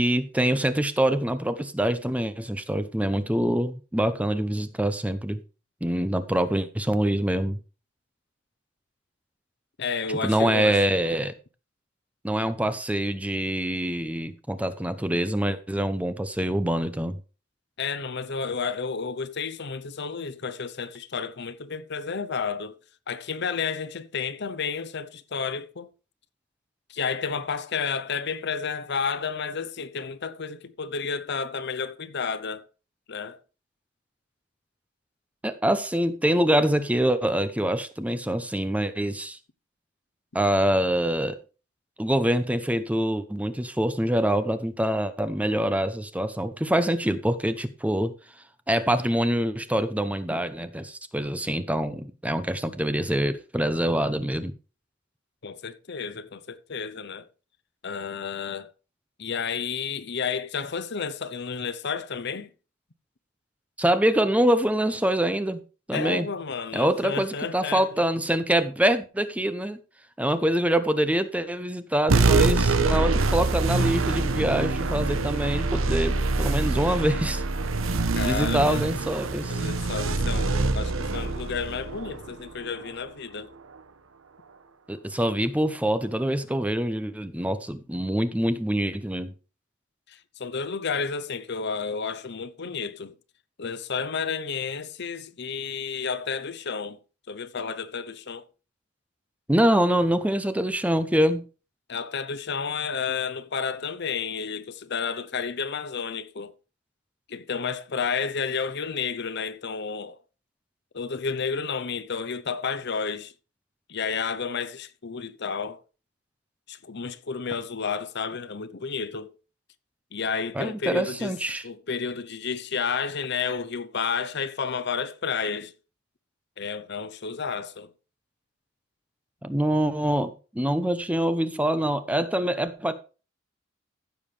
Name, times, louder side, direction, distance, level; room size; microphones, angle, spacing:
voice 1, 0.0-5.4 5.8-7.6 10.2-11.3 12.2-17.2 35.4-39.4 40.3-41.4 42.0-48.1 48.7-54.5 63.8-65.6 65.9-66.3 66.7-69.8 70.2-77.4 78.2-79.6 84.9-89.3 99.5-101.4 120.5-121.7 129.4-132.9, right 1 dB, 5° right, 0.8 m, -25 dB
voice 2, 9.8-10.8 17.8-22.8 23.1-25.9 26.9-32.7 33.1-33.4 55.4-57.3 57.8-58.7 59.2-62.5 65.9-68.0 78.1-78.8 79.5-83.5 90.1-93.1 93.6-97.0 97.3-98.5 101.9-106.5 107.3-110.2 110.9-113.3 113.9-115.8 116.7-119.3 120.1-121.3 121.6-125.7 126.6-127.9, left 5 dB, 60° left, 0.8 m, -31 dB
sound 1, 72.1-82.9, right 3 dB, 85° right, 1.0 m, -25 dB
15.5 x 7.2 x 3.4 m
head